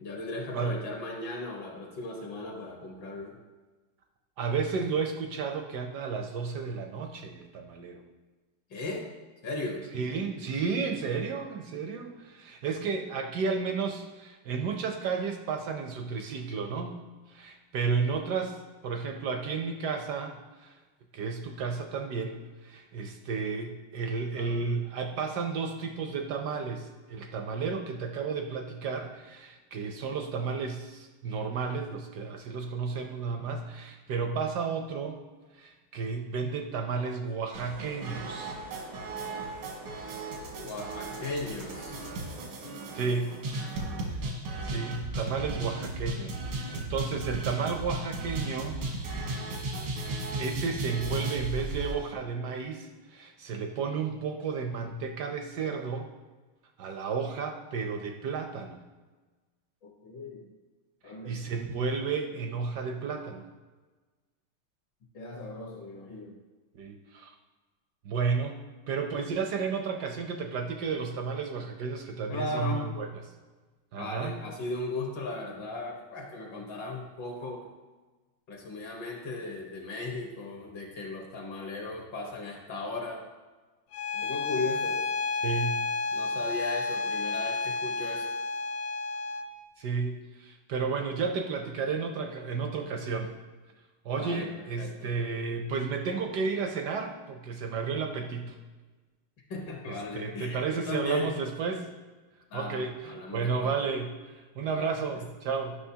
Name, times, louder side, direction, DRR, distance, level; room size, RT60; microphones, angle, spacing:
voice 1, 0.0-3.4 8.7-9.1 9.4-9.9 24.3-24.6 40.6-42.1 50.9-51.1 59.8-60.4 61.0-61.4 65.1-66.4 72.3-72.8 74.0-77.7 78.5-83.3 84.1-85.0 86.1-88.4 94.2-95.1 99.5-101.3 102.5-103.8 104.7-104.9, left 2 dB, 65° left, 1 dB, 1.6 m, -37 dB
voice 2, 4.4-8.0 9.9-20.8 21.1-35.2 35.5-38.6 42.9-43.3 44.1-44.2 44.6-48.8 50.0-56.1 56.8-58.8 61.0-63.5 66.7-67.3 68.0-68.6 68.9-73.1 73.9-74.4 85.4-85.8 89.8-93.3 94.0-98.6 99.9-101.9 102.5-105.8, right 5 dB, 75° right, 5 dB, 0.9 m, -32 dB
sound 1, 37.5-51.9, right 2 dB, 90° right, 2.2 m, -36 dB
Bowed string instrument, 83.9-89.5, left 3 dB, 85° left, 1.4 m, -31 dB
11.5 x 6.2 x 2.8 m, 1.3 s
omnidirectional pair, 2.3 m